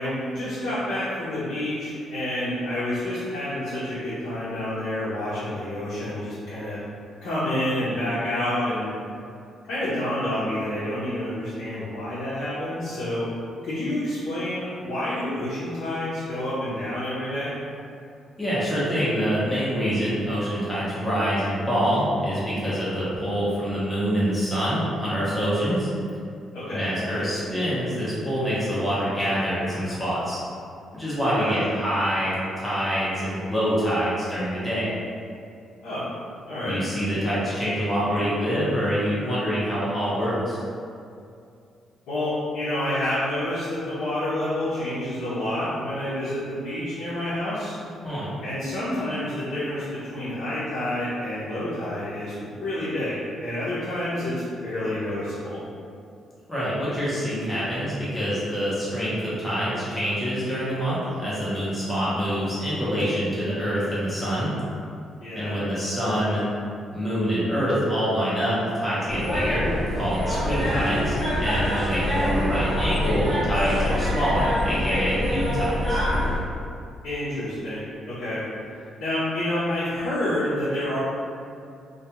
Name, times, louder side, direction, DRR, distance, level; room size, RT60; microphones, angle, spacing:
voice 1, 0.0-6.8 7.2-8.9 9.6-13.3 13.6-17.5 26.5-26.9 31.4-31.8 35.8-36.1 36.5-36.8 42.1-47.8 48.4-49.8 50.1-55.6 65.2-65.5 72.1-72.3 77.0-78.4 79.0-81.0, left 1 dB, 85° left, -13 dB, 0.7 m, -28 dB
voice 2, 18.4-25.9 26.7-30.4 30.9-34.9 36.6-40.6 48.0-48.3 56.5-64.5 65.3-66.4 66.9-69.7 69.9-76.0, equal, 10° left, -10 dB, 0.8 m, -26 dB
sound 1, 69.1-76.4, left 1 dB, 35° right, 0.9 m, -25 dB
2.3 x 2.2 x 2.9 m, 2.4 s
cardioid pair, 155°, 0 cm